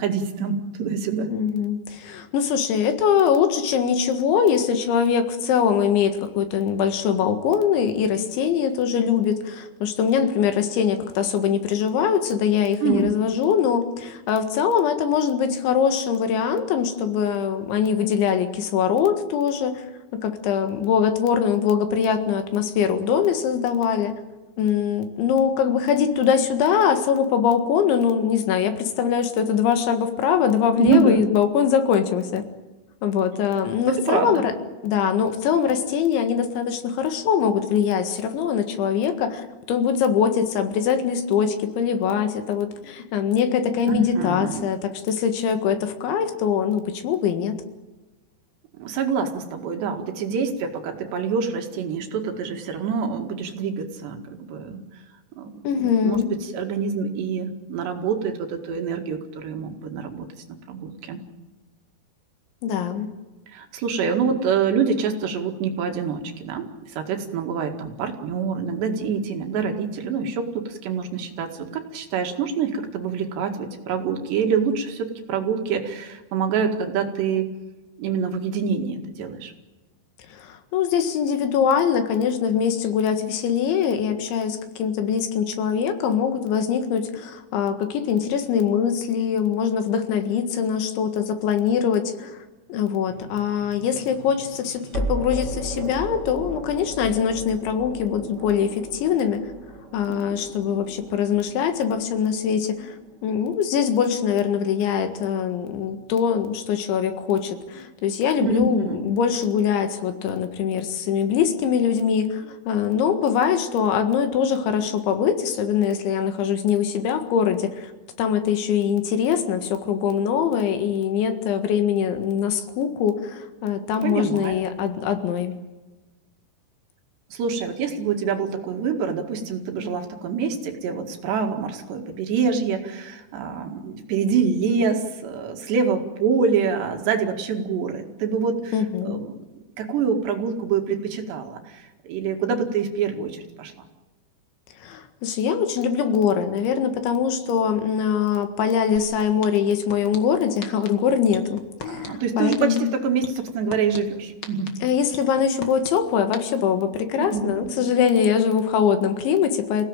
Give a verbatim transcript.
ходить там туда-сюда. Мгм. Ну, слушай, это лучше, чем ничего, если человек в целом имеет какой-то большой балкон и, и растения тоже любит. Потому что у меня, например, растения как-то особо не приживаются, да я их и не Мгм. развожу, но а, в целом это может быть хорошим вариантом, чтобы они выделяли кислород тоже, а как-то благотворную, благоприятную атмосферу в доме создавали. М, Ну, как бы ходить туда-сюда, особо по балкону, ну, не знаю, я представляю, что это два шага вправо, два Ну влево, да, и балкон закончился. Вот, э, но в это целом, правда. ра- да, но в целом растения, они достаточно хорошо могут влиять все равно на человека. Вот он будет заботиться, обрезать листочки, поливать, это вот э, некая такая Мгм. медитация. Так что если человеку это в кайф, то, ну, почему бы и нет? Согласна с тобой, да. Вот эти действия, пока ты польешь растение, что-то ты же все равно будешь двигаться, как бы. А, Может Мгм. быть, организм и наработает вот эту энергию, которую мог бы наработать на прогулке. Да. Слушай, ну вот э, люди часто живут не поодиночке, да? И, соответственно, бывает там партнер, иногда дети, иногда родители, ну еще кто-то, с кем нужно считаться. Вот как ты считаешь, нужно их как-то вовлекать в эти прогулки? Или лучше все-таки прогулки помогают, когда ты именно в уединении это делаешь? Ну, здесь индивидуально, конечно, вместе гулять веселее, и общаясь с каким-то близким человеком, могут возникнуть а, какие-то интересные мысли, можно вдохновиться на что-то, запланировать. Вот. А если хочется все-таки погрузиться в себя, то, ну, конечно, одиночные прогулки будут более эффективными, а, чтобы вообще поразмышлять обо всем на свете. М, Ну, здесь больше, наверное, влияет э, м, то, что человек хочет. То есть я люблю Мгм. больше гулять, вот, э, например, с своими близкими людьми, э, но бывает, что одной тоже хорошо побыть, особенно если я нахожусь не у себя в городе, то там это еще и интересно, все кругом новое, и нет э, времени на скуку, э, там можно и Понимаю. од- одной. Слушай, а вот если бы у тебя был такой выбор, допустим, ты бы жила в таком месте, где вот справа морское побережье, а, впереди лес, э, слева поле, а сзади вообще горы. Ты бы вот э, Мгм. какую прогулку бы предпочитала? Или куда бы ты в первую очередь пошла? Слушай, я очень люблю горы, наверное, потому что м, а, поля, леса и море есть в моем городе, а вот гор нету. А, то есть ты уже почти в Поэтому таком месте, собственно говоря, и живешь. Мгм. Э, Если бы оно еще было теплое, вообще было бы прекрасно. Но, к Мгм. сожалению, я живу в холодном климате, поэтому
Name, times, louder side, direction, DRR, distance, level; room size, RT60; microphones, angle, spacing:
voice 1, 0.0-1.3 12.8-13.1 30.8-31.2 34.1-34.5 43.9-44.7 48.7-54.8 55.4-60.3 60.7-61.2 63.5-77.5 78.0-79.5 108.4-109.0 124.0-124.6 127.3-138.8 139.0-139.3 139.8-143.7 151.9-154.7 157.2-157.7, right 6 dB, 70° right, 4 dB, 4.1 m, -26 dB
voice 2, 1.3-19.8 20.2-24.1 24.6-32.4 33.0-34.5 34.8-47.6 55.6-56.3 62.6-63.1 80.3-92.4 92.7-99.4 99.9-103.0 103.2-117.9 118.2-125.6 138.7-139.2 144.8-152.9 154.8-159.9, left 7 dB, 85° left, 7 dB, 4.1 m, -22 dB
sound 1, 93.1-104.1, right 1 dB, 30° right, 2.0 m, -36 dB
statik pan, 149.0-149.1 149.4-150.2 150.6-150.9 151.3-152.1 152.5-152.8 153.2-154.0 154.4-154.7 155.1-155.9 156.3-156.4, left 5 dB, 45° left, 1.7 m, -35 dB
27.0 x 17.0 x 9.0 m, 1.1 s
omnidirectional pair, 5.2 m